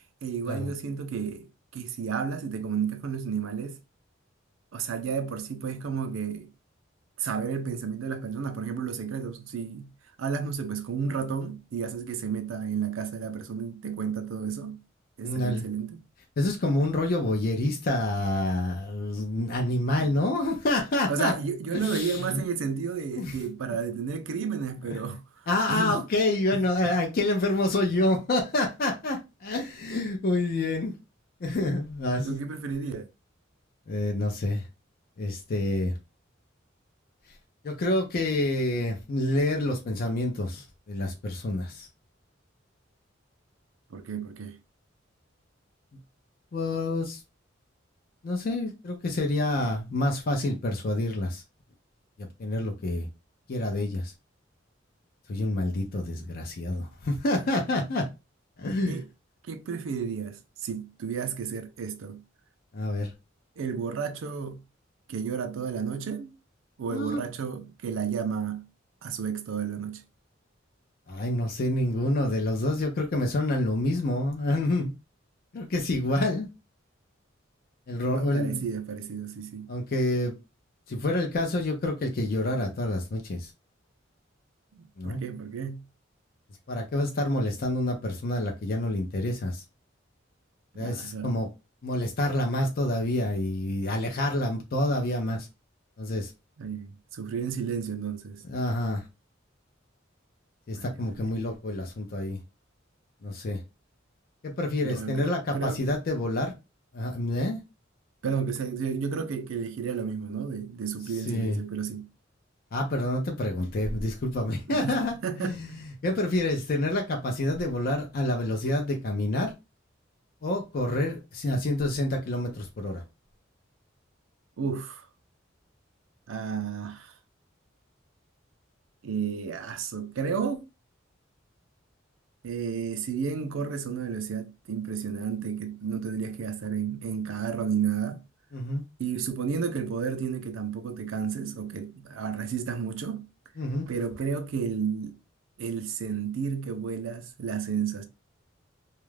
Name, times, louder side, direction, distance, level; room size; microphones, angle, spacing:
voice 1, 0.2-3.8 4.7-6.5 7.2-9.9 10.2-14.8 15.2-16.0 19.7-20.1 21.1-25.2 25.7-26.0 26.5-26.9 32.2-33.1 43.9-44.6 58.8-59.1 59.5-62.2 63.6-64.6 65.1-66.3 66.8-68.7 69.0-70.0 78.1-79.7 84.8-85.9 90.7-91.3 96.6-98.4 100.7-101.3 104.8-105.9 108.2-112.1 114.7-115.0 115.2-115.8 124.6-125.1 126.3-127.1 129.0-130.6 132.4-138.2 139.0-143.3 143.9-145.2 145.6-148.0, right 6 dB, 80° right, 0.4 m, -32 dB
voice 2, 15.2-15.7 16.4-21.3 21.7-22.4 23.2-23.4 24.9-25.0 25.5-30.9 31.4-32.4 33.9-34.7 35.2-35.9 37.6-41.9 46.5-47.2 48.2-51.4 52.2-53.1 53.5-54.1 55.3-58.1 58.6-59.0 62.7-63.1 66.9-67.2 71.1-74.9 75.5-76.5 77.9-78.7 79.7-80.3 80.9-83.5 85.0-85.2 86.7-89.6 90.8-91.5 91.8-95.5 96.0-96.3 98.5-99.1 100.7-102.4 103.2-103.6 104.4-106.5 106.9-107.6 111.3-111.6 112.7-119.5 120.4-123.0 138.5-138.8 143.6-143.9, left 1 dB, 50° left, 0.5 m, -28 dB
2.3 x 2.1 x 3.1 m
head